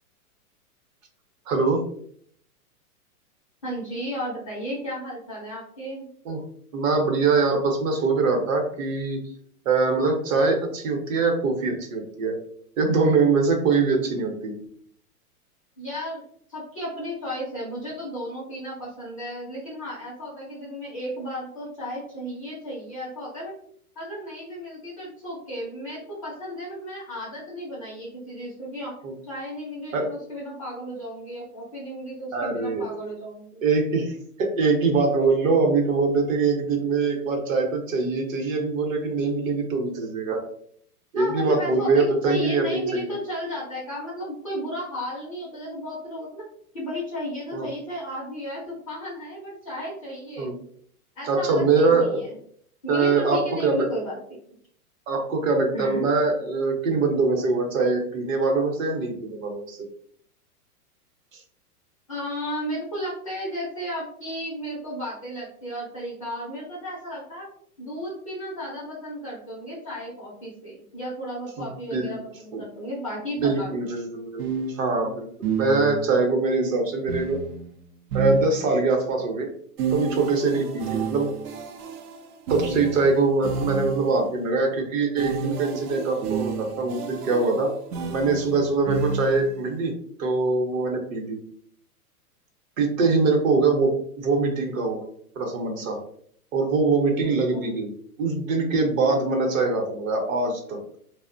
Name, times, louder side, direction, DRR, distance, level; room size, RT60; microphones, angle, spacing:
voice 1, 1.5-1.8 6.3-6.4 6.7-9.2 9.7-12.3 12.8-14.5 29.0-29.1 29.9-30.1 32.3-32.9 33.6-40.4 41.1-43.0 47.5-47.7 50.4-50.6 51.2-52.2 52.9-53.9 55.1-59.8 61.3-61.4 71.6-71.7 71.9-72.2 72.5-72.6 73.4-77.4 78.1-79.5 79.9-81.3 82.5-87.7 88.1-89.9 90.2-91.4 92.8-95.0 95.4-96.0 96.5-97.9 98.2-100.8, right 3 dB, 60° right, 3 dB, 0.8 m, -23 dB
voice 2, 3.6-6.1 15.8-16.2 16.5-23.5 24.0-28.9 29.2-33.6 41.1-46.4 46.7-50.6 51.2-52.4 52.8-54.4 55.7-56.1 62.1-67.5 67.8-73.9 97.5-97.7, equal, 25° left, -6 dB, 0.3 m, -34 dB
sound 1, 73.4-73.5 74.4-76.2 77.1-79.0 79.8-84.3 85.2-89.7, right 4 dB, 90° right, 0.6 m, -31 dB
2.4 x 2.0 x 2.4 m, 0.62 s
hypercardioid pair, 145°, 46 cm